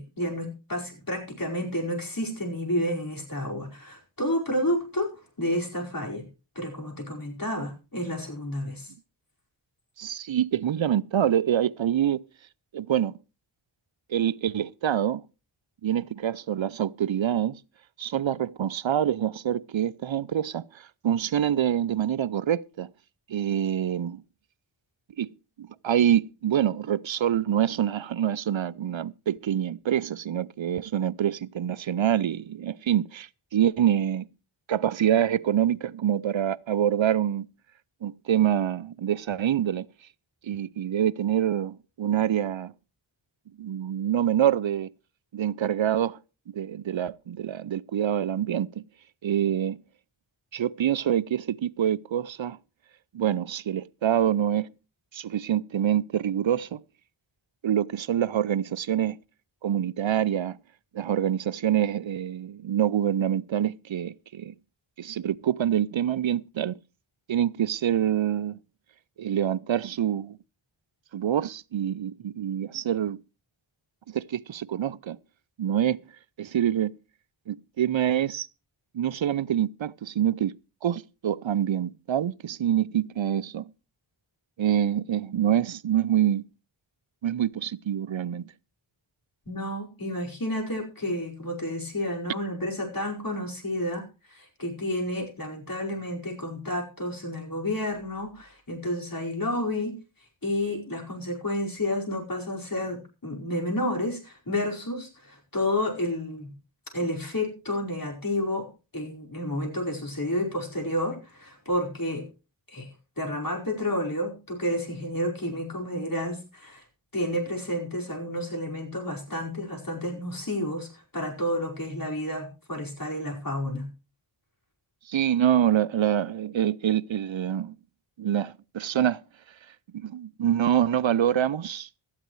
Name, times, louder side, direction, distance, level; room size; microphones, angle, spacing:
voice 1, 0.0-5.1 5.4-6.2 6.5-8.9 89.5-99.9 100.4-106.5 106.9-108.7 108.9-112.2 112.7-112.9 113.2-116.8 117.1-120.9 121.1-123.9, left 1 dB, 45° left, 4.9 m, -30 dB
voice 2, 10.0-12.2 12.7-13.1 14.1-15.2 15.8-17.6 18.0-22.9 23.3-24.2 25.2-25.3 25.6-34.3 34.7-37.5 38.0-39.9 40.4-42.7 43.6-44.9 45.3-46.2 46.5-48.8 49.2-49.8 50.5-52.6 53.1-54.7 55.1-56.8 57.6-59.2 59.6-60.6 60.9-64.5 65.0-66.8 67.3-68.6 69.2-70.4 71.1-73.2 74.1-75.2 75.6-76.0 76.4-76.9 77.5-78.5 78.9-80.6 80.8-83.7 84.6-86.4 87.2-88.4 125.1-127.7 128.2-129.2 129.9-131.9, right 10 dB, 70° right, 0.6 m, -26 dB
17.5 x 13.5 x 3.1 m
wide cardioid pair, 65°, 48 cm